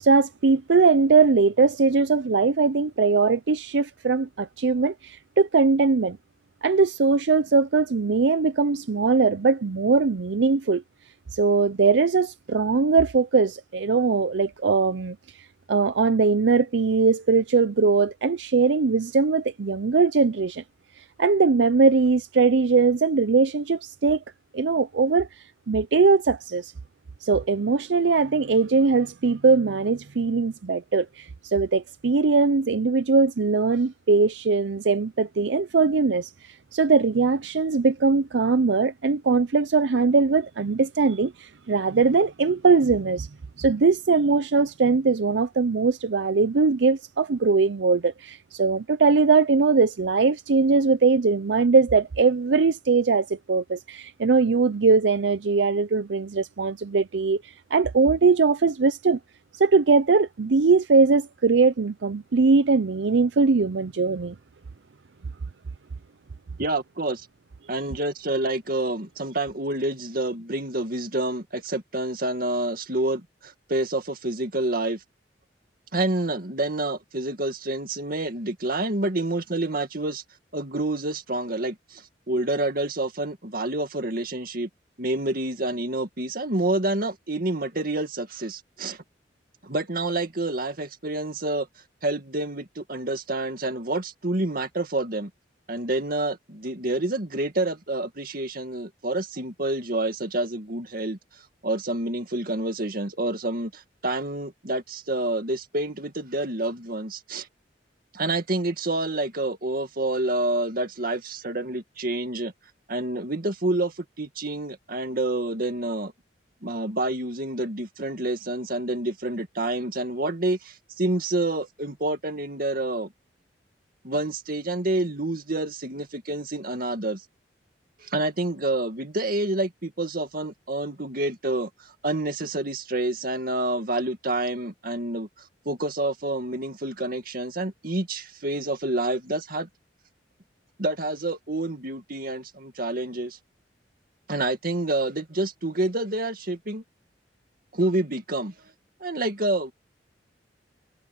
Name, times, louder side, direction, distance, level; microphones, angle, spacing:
voice 1, 0.0-6.2 6.6-10.8 11.3-20.6 21.0-24.2 24.5-26.7 27.2-43.3 43.6-59.2 59.6-64.3, right 4 dB, 80° right, 0.6 m, -21 dB
voice 2, 66.6-67.3 67.7-75.0 75.9-80.2 80.5-84.7 85.0-89.0 89.6-91.7 92.0-95.3 95.7-101.2 101.6-107.5 108.1-112.5 112.9-116.1 116.6-123.1 124.0-127.2 128.0-135.3 135.7-139.7 140.8-143.4 144.3-146.8 147.7-148.5 149.0-149.7, right 2 dB, 55° right, 2.1 m, -28 dB
head